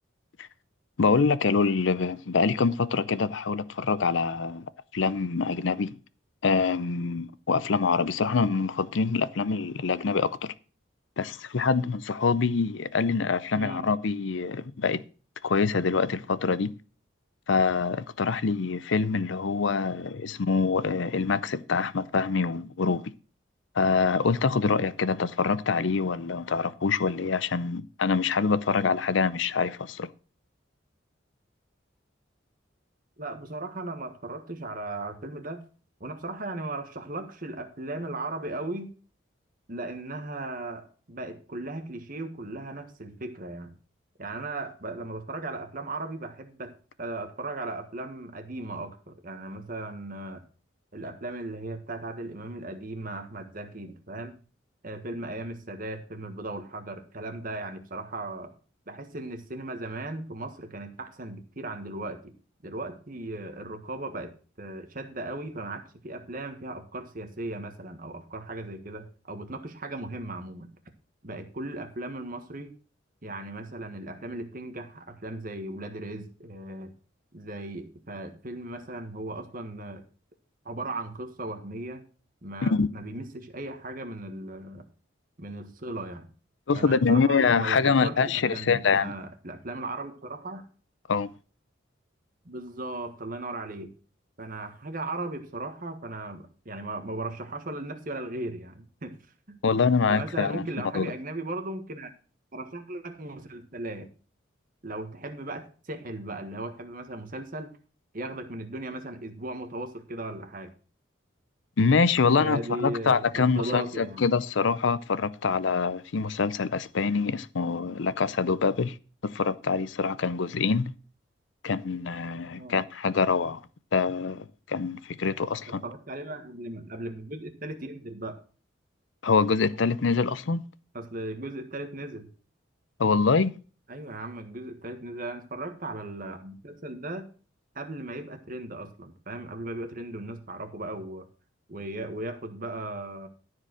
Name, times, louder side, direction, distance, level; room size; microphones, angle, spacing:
voice 1, 1.0-6.0 6.4-10.5 11.2-15.0 15.4-16.7 17.5-23.1 23.7-30.1 82.6-82.9 86.7-89.2 91.1-91.3 99.6-100.7 100.9-101.1 111.8-119.0 119.2-120.9 121.6-123.6 123.9-125.8 129.2-130.6 133.0-133.5, left 5 dB, 70° left, 0.5 m, -25 dB
voice 2, 33.2-35.6 36.0-38.9 39.7-43.7 44.2-50.4 50.9-54.4 54.8-58.5 58.9-62.2 62.6-64.3 64.6-70.7 71.2-72.7 73.2-76.9 77.3-80.0 80.6-82.1 82.4-84.8 85.4-86.2 86.7-90.6 92.4-93.9 94.4-99.2 99.5-99.6 100.1-102.1 102.5-104.1 104.8-107.7 108.1-110.7 112.3-114.2 122.5-122.7 125.7-128.4 130.9-132.3 133.9-137.3 137.7-141.3 141.7-143.3, right 2 dB, 45° right, 1.5 m, -37 dB
13.0 x 4.8 x 6.3 m
head